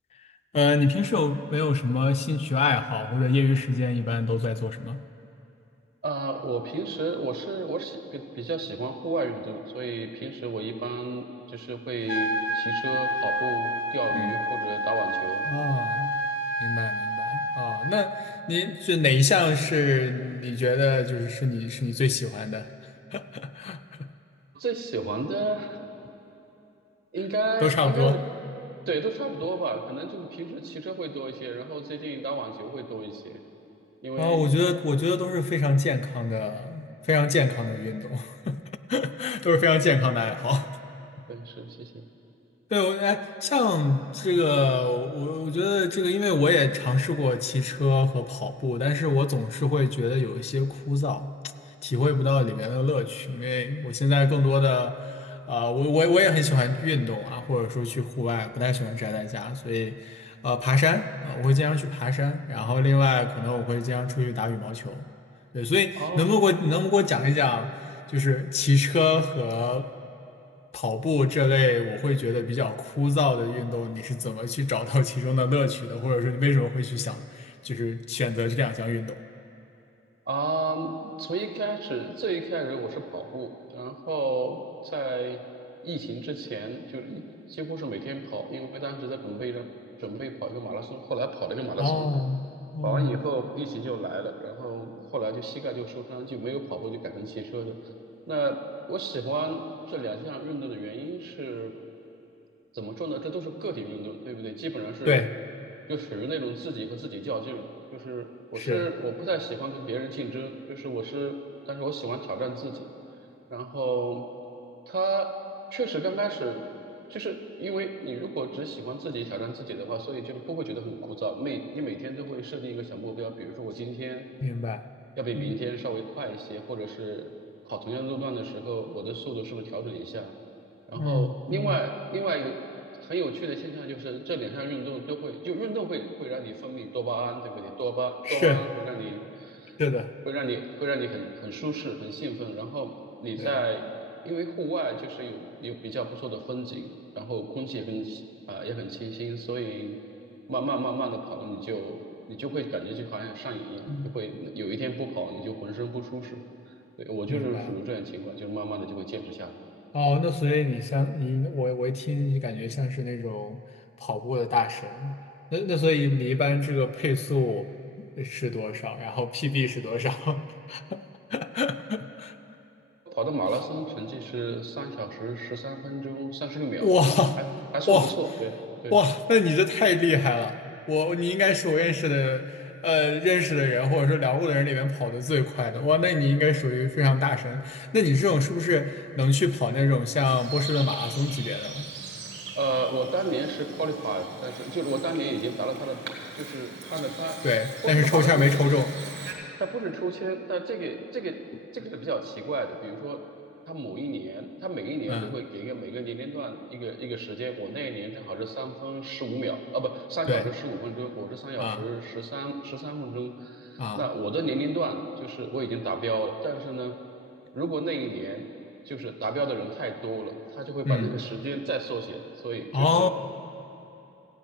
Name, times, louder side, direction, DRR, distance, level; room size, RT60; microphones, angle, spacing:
voice 1, 0.5-5.0 14.1-14.3 15.5-16.1 16.6-22.7 23.1-24.1 27.6-28.2 34.2-38.6 38.9-40.7 42.7-51.3 51.8-65.1 65.5-67.7 68.1-69.9 70.7-79.2 91.8-93.2 105.1-105.3 108.6-108.8 124.4-124.8 125.4-125.5 131.0-131.8 138.3-138.6 139.8-140.1 143.4-143.5 153.9-154.1 157.3-157.7 159.9-163.6 164.0-165.2 165.5-167.7 168.0-170.4 170.7-171.0 171.3-172.3 176.8-177.4 177.9-178.1 178.9-180.6 180.9-191.9 197.4-198.9 205.1-205.3 210.3-210.5 211.6-211.8 213.8-214.0 220.9-221.1 222.7-223.1, left 4 dB, 35° left, 11 dB, 0.3 m, -25 dB
voice 2, 6.0-15.5 24.5-25.8 27.1-28.2 28.9-33.4 34.0-34.5 41.3-42.0 65.9-66.3 80.3-85.4 85.8-87.2 87.5-89.7 90.0-92.1 92.8-97.8 98.3-98.6 98.9-101.7 102.7-105.2 105.9-111.4 111.7-112.9 113.5-114.3 114.9-115.3 115.7-116.6 117.1-124.3 125.2-127.3 127.7-130.3 130.9-132.6 133.0-139.7 140.3-142.9 143.2-143.9 144.2-150.0 150.5-156.4 157.0-159.6 173.1-177.5 177.7-178.5 178.8-178.9 192.6-196.0 196.3-197.5 197.8-198.8 199.6-201.4 201.7-203.2 203.7-216.9 217.5-218.5 218.9-223.1, right 3 dB, 60° right, 8 dB, 0.7 m, -32 dB
sound 1, 12.1-18.1, equal, 85° left, 0.8 m, -28 dB
Bird vocalization bird call bird song, 190.2-199.3, right 4 dB, 85° right, 1.6 m, -40 dB
15.0 x 8.6 x 6.0 m, 2.8 s
head